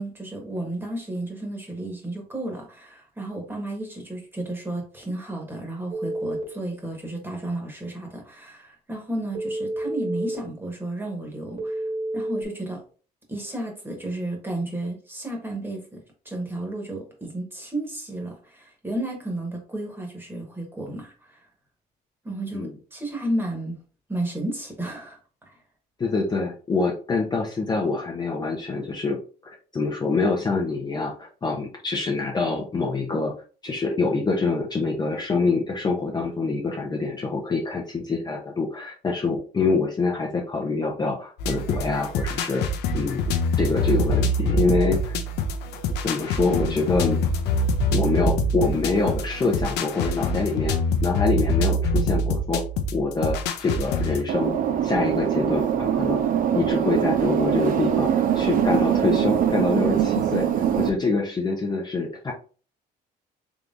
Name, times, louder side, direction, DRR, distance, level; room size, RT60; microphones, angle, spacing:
voice 1, 0.0-11.8 12.1-12.8 13.3-15.8 16.2-21.4 22.2-23.8 24.1-25.6, right 1 dB, 10° right, 0 dB, 1.3 m, -32 dB
Telephone, 5.9-6.4 9.3-10.4 11.6-12.4, right 1 dB, 35° right, 1.4 m, -29 dB
voice 2, 26.0-29.2 29.7-33.3 33.6-42.6 42.9-43.2 43.6-45.2 45.9-47.2 47.9-50.8 51.0-52.6 52.9-56.2 56.5-58.1 58.4-60.5 60.8-62.3, left 3 dB, 25° left, 0 dB, 0.7 m, -25 dB
sound 1, 41.4-54.2, left 1 dB, 85° left, 0.6 m, -25 dB
sound 2, 54.3-60.9, right 9 dB, 55° right, 0.5 m, -23 dB
3.6 x 3.2 x 2.6 m, 0.38 s
cardioid pair, 110°, 17 cm